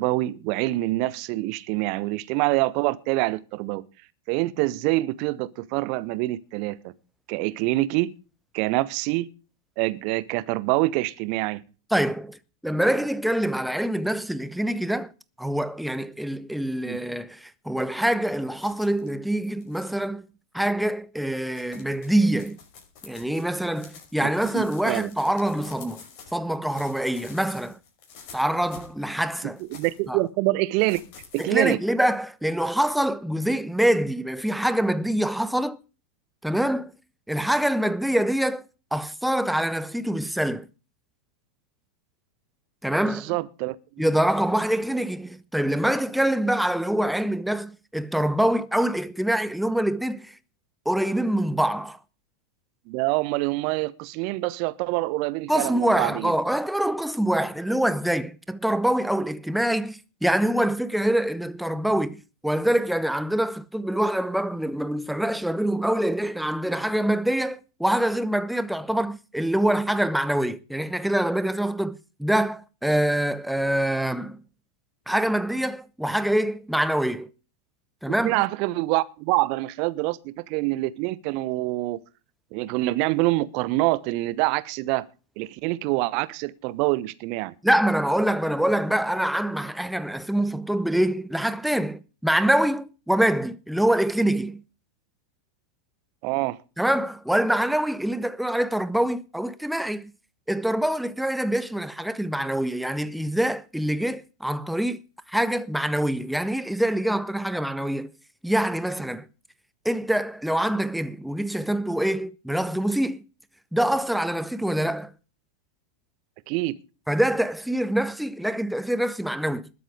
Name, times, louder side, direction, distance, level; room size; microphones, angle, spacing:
voice 1, 0.0-3.8 4.3-6.9 7.3-8.1 8.5-9.3 9.8-11.6 16.8-17.0 24.2-24.3 24.5-25.1 29.7-31.0 31.3-31.8 43.0-43.8 52.9-56.3 78.2-82.0 82.5-85.1 85.4-87.5 96.2-96.6 116.5-116.8, right 20 dB, 45° right, 1.0 m, -25 dB
voice 2, 11.9-15.1 15.4-20.3 20.5-22.6 23.0-26.0 26.3-27.8 28.3-29.6 30.1-30.2 31.4-35.8 36.4-36.9 37.3-38.6 38.9-40.7 42.8-43.4 44.0-50.3 50.8-52.0 55.5-74.4 75.1-77.3 78.0-78.4 87.6-94.6 96.8-100.1 100.5-105.0 105.3-108.1 108.4-109.3 109.8-113.2 113.7-115.1 117.1-119.7, right 1 dB, ahead, 0.9 m, -25 dB
sound 1, 18.6-20.0 20.8-20.9 21.3-26.4 26.7-29.1 29.5-30.1 30.8-31.5, left 6 dB, 45° left, 5.6 m, -48 dB
20.5 x 7.8 x 5.0 m
figure-of-eight pair, 90°, 0 cm